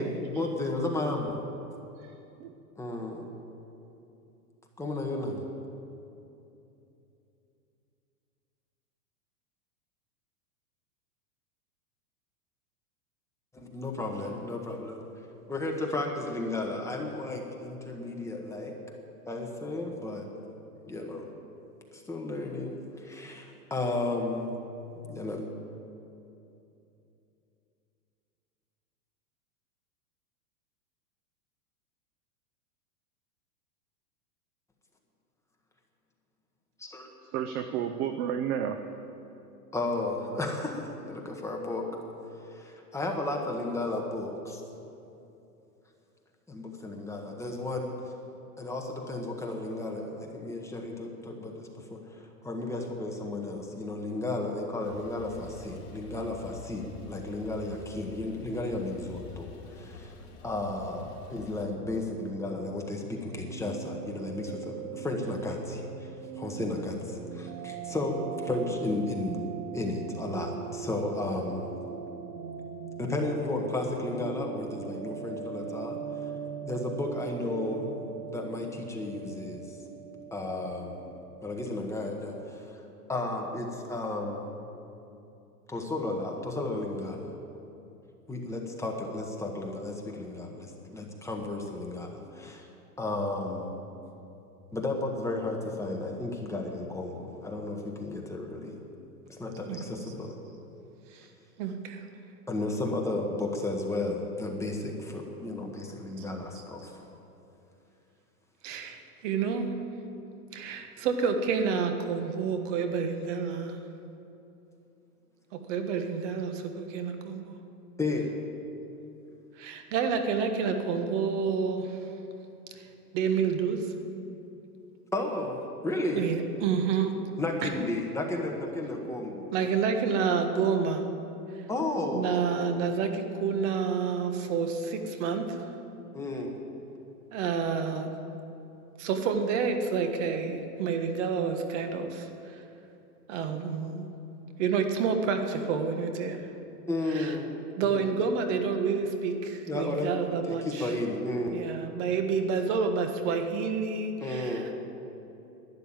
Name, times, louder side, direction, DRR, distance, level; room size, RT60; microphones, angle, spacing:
voice 1, 0.0-1.4 2.8-3.3 4.8-5.4 13.5-15.0 15.5-18.7 19.3-20.3 20.9-21.3 21.9-24.6 24.9-25.5 36.8-37.1 39.7-41.9 42.4-44.6 46.5-48.0 48.6-60.1 60.4-69.5 69.7-71.7 73.0-76.0 76.6-79.8 80.3-81.0 81.4-82.8 83.1-84.5 85.7-87.3 88.3-92.7 93.0-93.7 94.7-98.8 99.3-100.4 102.5-107.0 118.0-118.3 125.1-126.3 127.4-129.5 131.7-132.6 136.1-136.6 146.9-148.2 149.7-151.7 154.2-154.7, left 2 dB, 5° left, 0 dB, 1.6 m, -33 dB
voice 2, 2.0-2.5 37.3-38.8, right 9 dB, 30° right, 8 dB, 0.6 m, -32 dB
Male speech man speaking / Car / Idling, 54.8-61.6, left 4 dB, 45° left, 3.2 m, -47 dB
MH-Arp(String), 63.0-82.5, right 8 dB, 70° right, 1.1 m, -41 dB
voice 3, 101.6-102.0 106.2-106.3 108.6-109.7 110.5-113.8 115.7-117.6 119.6-122.0 122.8-122.9 123.1-123.9 126.1-127.1 127.6-127.7 129.5-131.0 132.1-135.7 137.3-138.1 139.0-142.5 143.3-144.1 144.6-146.5 147.1-147.3 147.8-150.9 151.5-154.8, right 6 dB, 50° right, 6 dB, 1.6 m, -29 dB
12.0 x 10.5 x 9.0 m, 2.8 s
hypercardioid pair, 130°, 46 cm